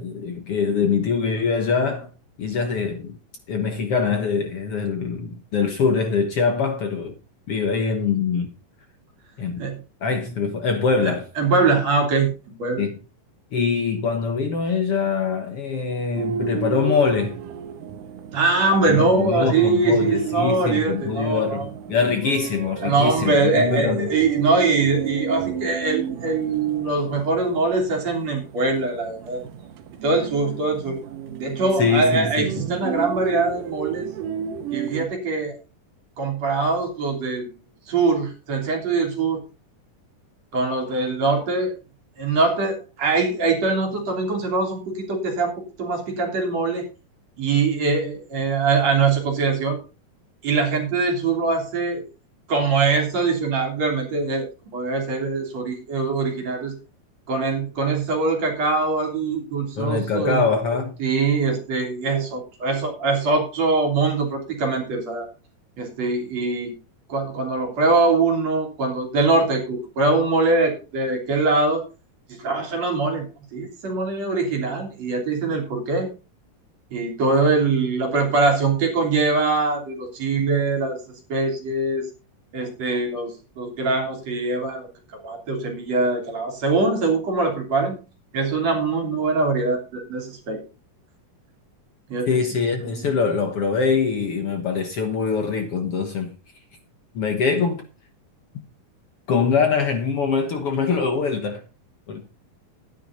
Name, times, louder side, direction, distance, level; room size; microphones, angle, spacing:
voice 1, 0.0-2.1 2.4-3.2 3.5-7.1 7.5-8.5 9.4-9.6 10.0-11.3 12.8-13.0 13.5-17.4 18.9-24.1 31.8-32.6 59.8-60.9 92.3-96.3 97.1-97.8 99.3-101.6 102.1-102.3, left 5 dB, 55° left, 1.9 m, -23 dB
voice 2, 11.0-12.9 18.3-21.7 22.8-29.4 30.0-31.0 31.4-34.1 34.7-35.6 36.2-37.5 37.9-39.4 40.5-41.7 42.2-46.8 47.4-49.8 50.4-52.0 52.5-54.5 54.7-56.7 57.3-60.4 61.0-65.3 65.8-66.7 67.1-71.8 72.3-73.3 73.5-76.1 76.9-81.0 81.3-82.1 82.5-84.8 85.1-88.0 88.3-90.6 92.1-92.3 92.8-93.1, right 3 dB, 55° right, 4.2 m, -22 dB
sound 1, 16.2-35.1, right 7 dB, 80° right, 2.7 m, -32 dB
12.5 x 10.5 x 3.9 m
omnidirectional pair, 3.7 m